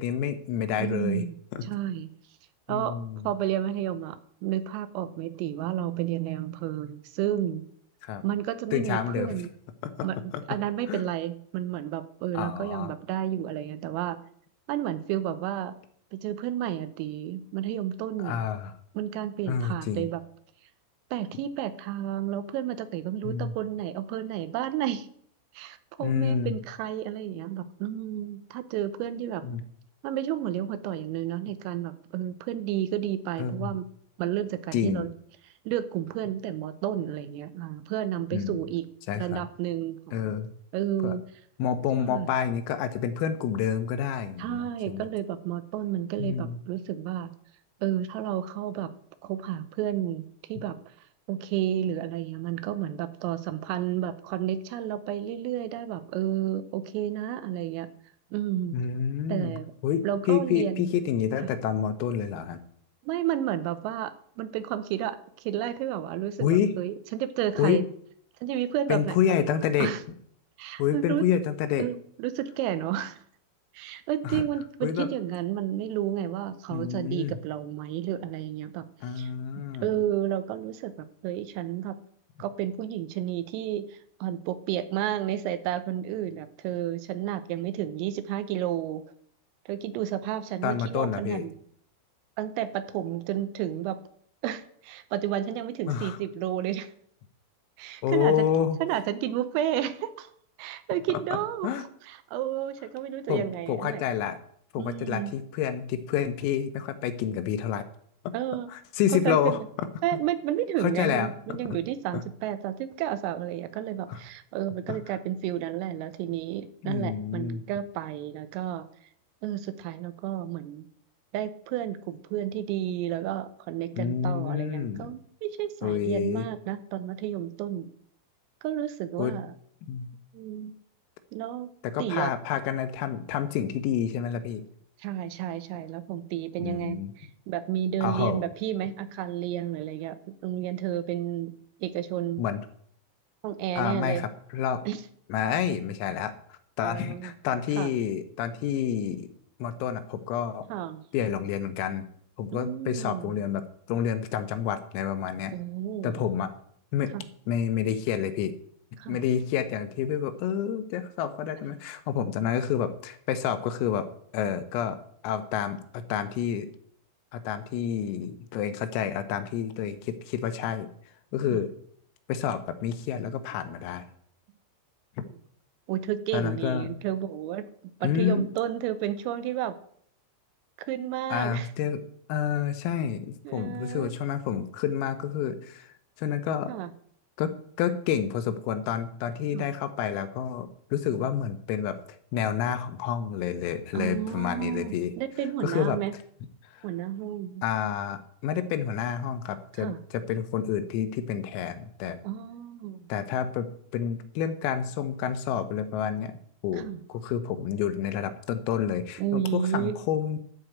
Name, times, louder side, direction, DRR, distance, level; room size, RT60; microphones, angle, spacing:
voice 1, 0.0-1.2 1.5-1.7 2.7-3.3 8.0-8.2 8.7-9.4 9.8-10.1 10.3-10.6 10.9-11.0 12.4-12.9 18.2-18.7 19.5-20.1 23.3-23.5 26.0-26.6 29.4-29.6 33.4-33.7 34.7-35.1 38.3-38.6 39.1-39.5 40.1-40.5 41.0-41.2 41.6-45.1 46.2-46.6 58.7-59.6 59.8-62.6 66.4-66.7 67.6-67.8 68.9-69.9 70.8-71.9 74.2-74.4 74.8-75.1 76.7-77.4 79.0-79.9 90.6-91.4 95.9-96.2 98.0-98.8 101.6-101.8 103.3-104.4 104.7-107.8 108.7-109.9 110.8-111.6 112.1-112.2 114.1-114.2 114.9-115.0 116.8-117.6 123.9-125.1 125.8-126.5 129.2-129.4 129.9-130.1 131.8-134.6 136.6-137.1 138.0-138.4 142.4-142.6 143.8-144.8 145.3-149.3 149.6-150.7 151.1-152.1 152.4-153.6 153.9-155.5 156.0-156.5 156.9-157.1 157.5-158.5 159.1-164.1 164.3-165.0 165.2-166.7 167.3-170.9 171.3-171.7 172.3-174.1 176.3-176.9 178.0-178.5 181.3-182.0 182.3-185.9 186.2-186.7 187.4-192.0 192.3-195.1 195.6-196.0 196.7-196.9 197.6-202.2 203.1-203.7 203.9-206.3 206.6-210.4, left 9 dB, 90° left, 8 dB, 3.6 m, -29 dB
voice 2, 0.8-1.4 1.6-2.1 2.7-3.0 3.2-7.7 8.2-9.5 10.0-10.2 10.5-14.2 14.7-15.8 16.1-18.4 18.9-20.2 21.1-25.1 25.5-29.4 30.0-33.9 34.2-35.1 35.7-38.9 39.1-40.4 40.7-41.2 42.0-42.3 44.4-47.3 47.8-48.9 49.2-50.8 51.3-57.9 58.3-58.8 59.3-59.7 60.0-61.0 63.0-67.8 68.4-70.0 70.6-71.3 71.8-73.2 73.7-78.9 79.2-79.3 79.8-80.9 81.2-82.0 82.4-89.0 89.7-91.6 92.4-94.0 94.4-96.9 97.8-98.5 98.8-100.3 100.6-101.7 102.0-104.0 104.8-105.3 108.3-108.7 109.3-109.7 110.0-118.9 119.4-120.9 121.3-127.9 128.6-129.5 130.3-130.7 131.3-131.7 132.0-132.3 135.0-141.5 141.8-142.4 143.4-144.3 144.9-145.0 146.8-147.3 147.8-147.9 150.7-151.0 152.5-153.3 155.5-156.2 157.1-157.2 159.0-159.2 171.4-171.6 175.2-175.4 175.9-177.7 178.0-179.8 180.8-181.7 183.5-184.1 186.7-186.9 189.5-189.7 193.9-196.1 196.8-197.6 199.8-200.0 202.2-203.1 206.8-207.0 209.2-210.0, right 12 dB, 85° right, 12 dB, 3.4 m, -31 dB
12.0 x 4.9 x 7.8 m, 0.63 s
omnidirectional pair, 6.0 m